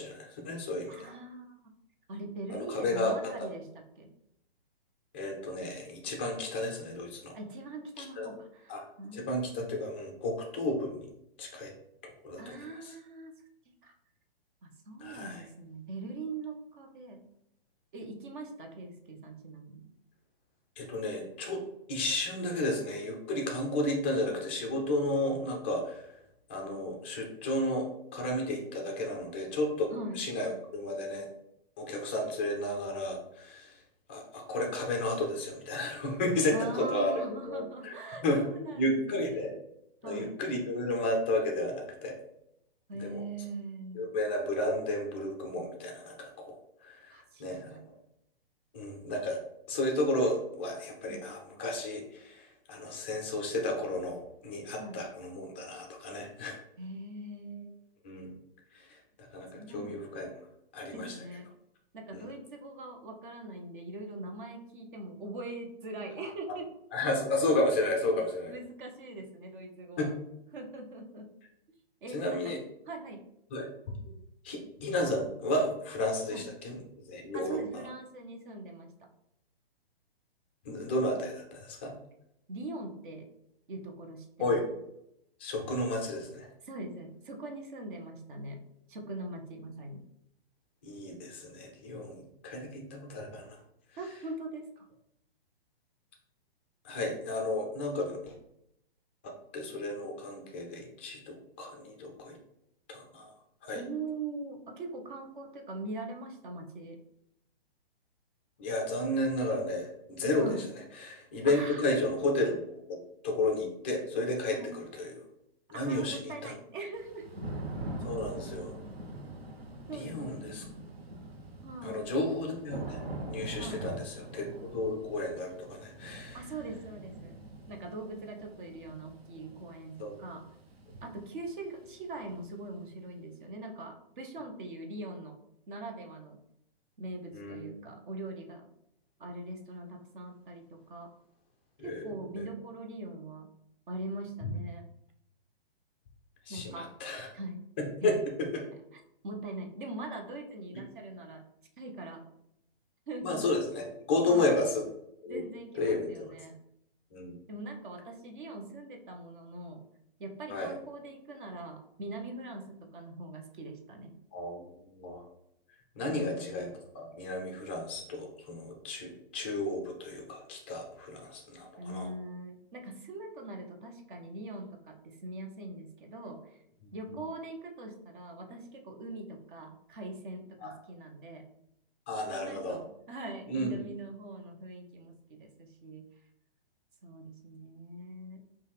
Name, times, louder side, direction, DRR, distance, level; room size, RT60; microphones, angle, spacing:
voice 1, 0.0-1.1 2.5-3.5 5.1-7.3 8.0-8.3 8.7-8.8 9.1-11.1 11.4-11.7 12.0-12.5 12.8-12.9 15.0-15.4 20.8-21.6 21.9-26.1 26.5-31.3 31.8-33.8 34.1-37.1 37.5-37.9 38.2-38.4 38.7-39.5 40.0-42.1 43.0-43.2 43.9-47.8 48.7-49.4 49.7-56.6 58.0-58.3 58.7-60.3 60.7-61.1 62.1-62.3 66.9-68.5 70.0-70.1 72.1-72.6 73.5-73.7 74.4-77.6 80.6-81.9 84.4-84.6 85.4-86.5 90.8-93.6 96.8-98.4 99.5-102.4 102.9-103.3 103.6-103.8 108.6-110.6 110.9-112.6 112.9-113.0 113.2-115.2 115.7-116.5 118.0-118.8 119.9-120.6 121.8-126.4 130.0-130.2 137.3-137.9 141.8-142.4 144.4-144.5 146.5-147.3 147.8-148.6 150.7-150.8 153.2-154.8 155.2-155.4 155.7-156.3 157.1-157.4 160.5-160.7 164.3-165.2 166.0-166.7 166.9-172.1 176.8-177.2 180.6-180.7 182.1-182.8 183.5-183.8, left 1 dB, 10° left, 1 dB, 0.3 m, -33 dB
voice 2, 0.9-1.6 2.1-3.7 4.0-4.1 7.3-9.4 12.4-13.3 13.8-14.0 14.6-17.2 17.9-19.9 29.9-30.2 36.5-39.4 40.0-40.4 42.9-44.1 47.1-47.8 51.1-51.2 54.8-55.0 56.8-57.7 59.5-60.0 60.9-61.5 61.9-66.7 68.5-70.1 70.5-71.3 72.0-72.6 72.9-73.2 76.3-76.4 77.3-78.9 82.5-83.3 83.7-84.6 86.6-88.6 88.9-90.0 94.0-94.9 103.7-107.0 110.4-110.6 111.4-111.9 114.5-114.7 115.7-117.3 119.9-120.6 121.6-122.1 123.6-123.8 126.3-127.4 127.7-130.4 131.0-135.4 135.7-136.4 137.0-138.7 139.2-141.1 141.8-143.5 143.9-144.9 146.5-146.9 147.3-147.6 148.0-148.2 149.2-151.4 151.8-152.2 153.1-153.4 154.3-154.6 155.3-156.5 157.5-159.8 160.2-164.1 166.1-166.6 171.8-176.6 176.9-181.5 182.3-186.0 187.0-188.4, right 2 dB, 55° right, 4 dB, 0.9 m, -42 dB
Thunder / Rain, 116.9-132.7, right 1 dB, 75° right, 1.0 m, -43 dB
5.3 x 2.5 x 3.3 m, 0.78 s
hypercardioid pair, 135°, 31 cm